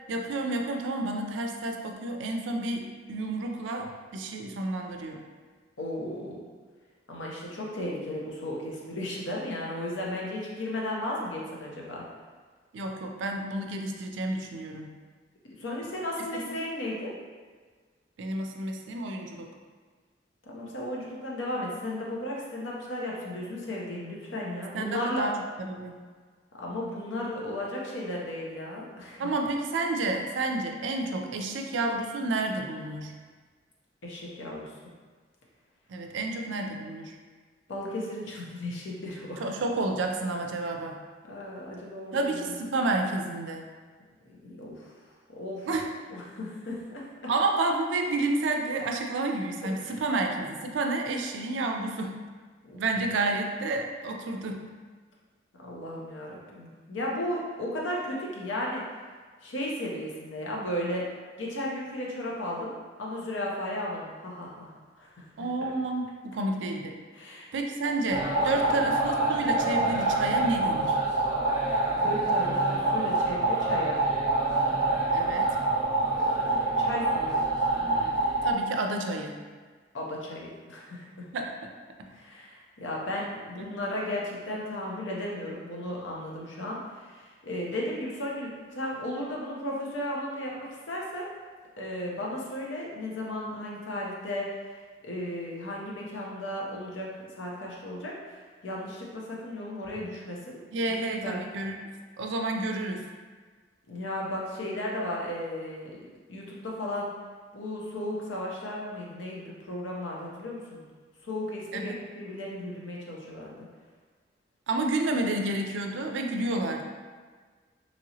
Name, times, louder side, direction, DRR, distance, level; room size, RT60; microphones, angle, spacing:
voice 1, 0.1-5.2 12.7-14.9 16.3-16.5 18.2-19.5 24.7-25.3 25.6-26.0 29.2-33.1 35.9-37.1 39.4-41.0 42.1-43.6 45.7-45.9 47.3-52.2 52.7-54.6 65.4-66.9 67.5-71.0 75.1-75.5 78.4-79.4 81.3-81.5 100.7-101.8 102.2-103.0 111.7-112.0 114.7-116.8, right 2 dB, 80° right, 3 dB, 0.4 m, -30 dB
voice 2, 5.8-6.4 7.1-12.0 15.6-17.1 20.5-25.3 26.6-29.2 34.0-34.7 37.7-39.4 41.3-42.5 44.2-44.9 45.4-45.7 46.1-47.0 49.7-50.0 52.7-52.8 55.6-58.8 59.4-61.0 61.4-62.7 63.0-64.7 65.0-65.1 65.6-65.7 67.1-67.5 68.7-68.8 72.0-74.0 76.1-76.4 76.8-77.4 79.9-81.3 82.1-88.5 88.8-91.3 91.8-94.5 95.0-97.1 97.4-98.1 98.6-100.6 100.9-101.4 103.9-106.0 106.3-107.1 107.5-110.8 111.2-113.7, left 1 dB, 80° left, -3 dB, 0.7 m, -35 dB
sound 1, 68.1-78.5, right 2 dB, 20° right, 0.9 m, -26 dB
3.0 x 2.8 x 2.7 m, 1.5 s
head